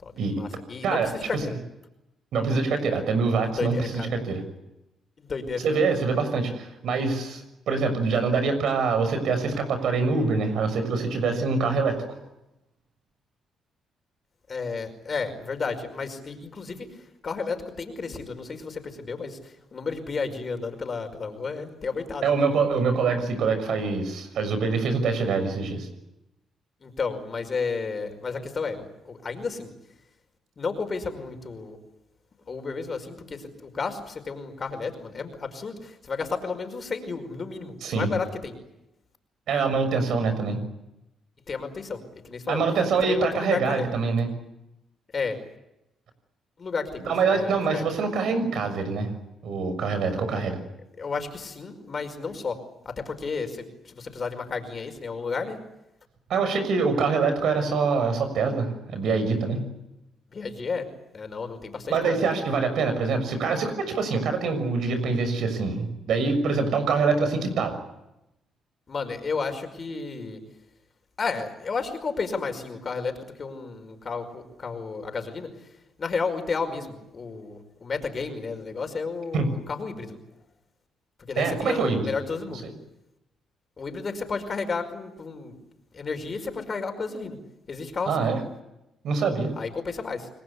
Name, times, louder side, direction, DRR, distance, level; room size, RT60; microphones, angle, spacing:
voice 1, 0.0-1.5 3.6-4.1 5.2-5.6 14.5-16.9 17.2-22.3 26.8-29.7 30.6-31.8 32.5-38.6 41.5-42.6 43.0-43.9 45.1-45.4 46.6-47.8 51.0-52.6 52.9-55.6 60.3-60.9 61.1-62.3 68.9-70.4 71.2-75.5 76.0-80.2 81.3-82.7 83.8-85.5 85.9-87.4 87.7-88.3 89.6-90.3, left 4 dB, 40° left, 6 dB, 5.2 m, -32 dB
voice 2, 0.8-1.6 2.3-4.4 5.6-12.0 22.2-25.9 37.8-38.1 39.5-40.6 42.5-44.3 47.1-49.1 49.4-50.6 56.3-59.6 61.9-67.8 79.3-79.5 81.4-82.0 82.5-82.6 88.0-88.4 89.0-89.5, right 4 dB, 70° right, 9 dB, 6.5 m, -25 dB
29.0 x 21.0 x 8.3 m, 0.90 s
cardioid pair, 90°, 0 cm